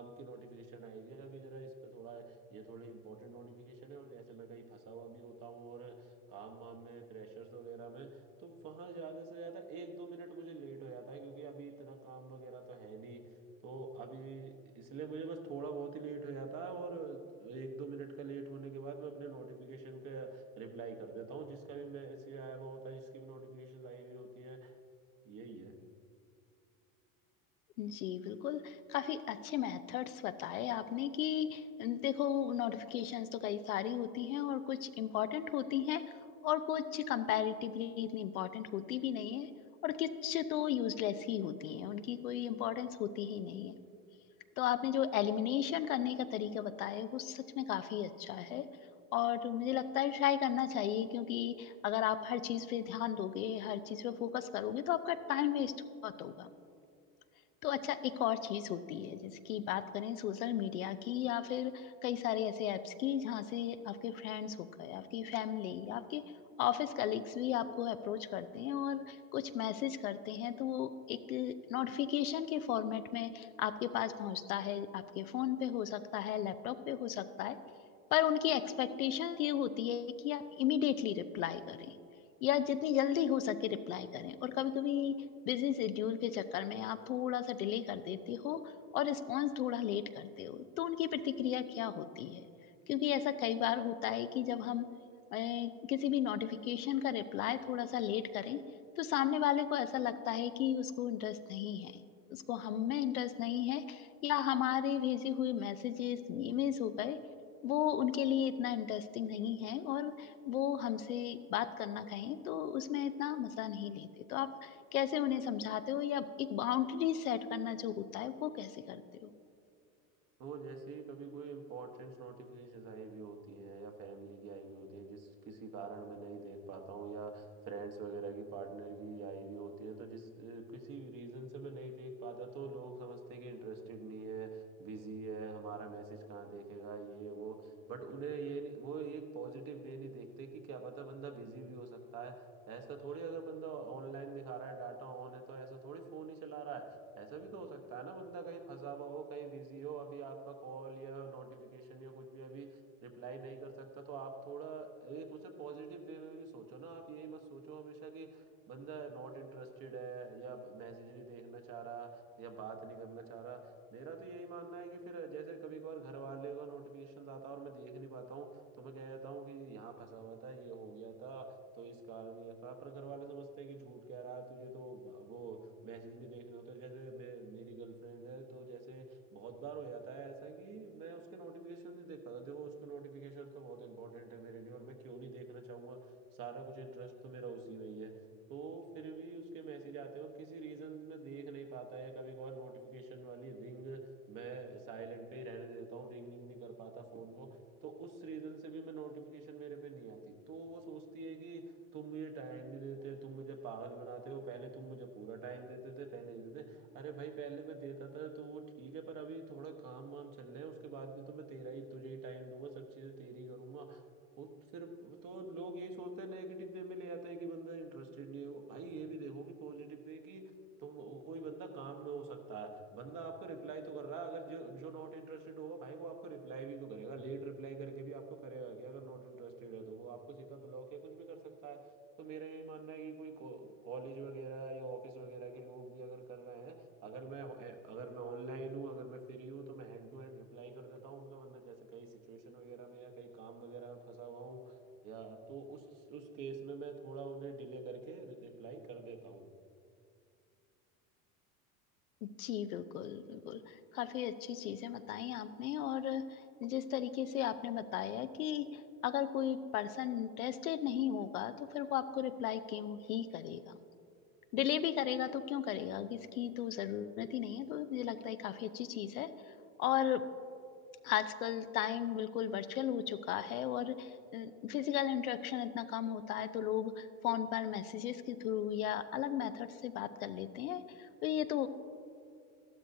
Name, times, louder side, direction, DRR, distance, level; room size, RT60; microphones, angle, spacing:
voice 1, 0.0-13.2 13.6-24.7 25.2-25.7 120.4-168.5 168.8-171.5 171.7-186.1 186.4-188.1 188.5-214.0 214.4-220.5 220.8-231.9 232.2-244.7 245.0-249.5, right 4 dB, 50° right, 5 dB, 1.3 m, -46 dB
voice 2, 27.8-36.2 36.4-39.5 39.8-43.7 44.6-48.6 49.1-55.7 56.0-56.5 57.6-66.2 66.6-77.6 78.1-82.0 82.4-85.1 85.5-92.4 92.9-94.9 95.3-98.6 99.0-102.0 102.3-107.2 107.6-119.3 252.2-263.7 264.5-269.3 269.8-270.2 271.0-281.7, left 11 dB, 85° left, 11 dB, 0.7 m, -35 dB
13.0 x 12.5 x 2.7 m, 2.4 s
hypercardioid pair, 90°, 42 cm